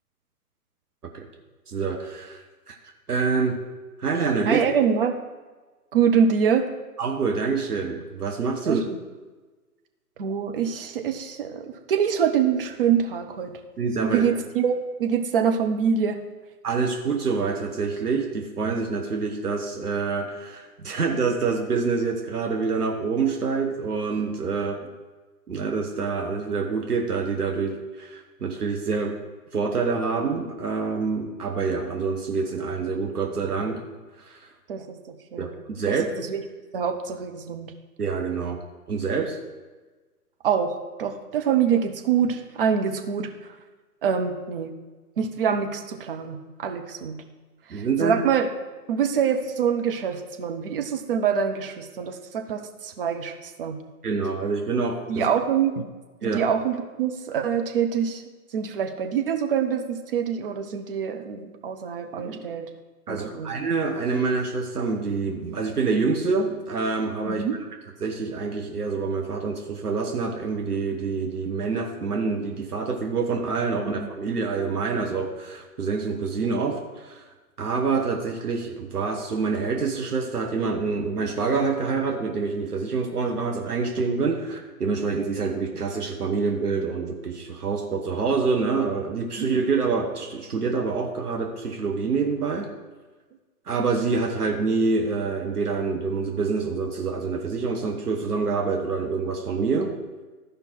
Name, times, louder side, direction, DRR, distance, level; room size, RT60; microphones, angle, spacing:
voice 1, 1.7-2.4 2.7-2.8 3.1-3.6 4.0-4.6 7.0-8.8 13.8-14.3 16.6-24.7 25.5-29.2 29.5-33.8 34.2-34.5 35.4-36.1 38.0-38.6 38.9-39.4 47.7-48.2 54.0-55.3 56.2-56.4 63.1-67.4 68.0-77.2 77.6-92.7 93.7-99.9, right 4 dB, 70° right, 2 dB, 1.3 m, -26 dB
voice 2, 4.5-5.2 5.9-6.7 8.6-9.0 10.2-13.6 14.0-16.2 24.6-24.7 34.7-35.5 35.9-36.4 36.7-37.7 40.4-43.6 44.0-44.7 45.2-47.2 47.7-48.5 48.9-53.8 55.1-55.9 56.2-58.2 58.5-62.7 63.1-63.5 67.3-67.6 73.7-74.0 89.4-89.5, right 7 dB, 35° right, 6 dB, 0.8 m, -25 dB
13.0 x 5.2 x 4.5 m, 1.3 s
figure-of-eight pair, 125°, 47 cm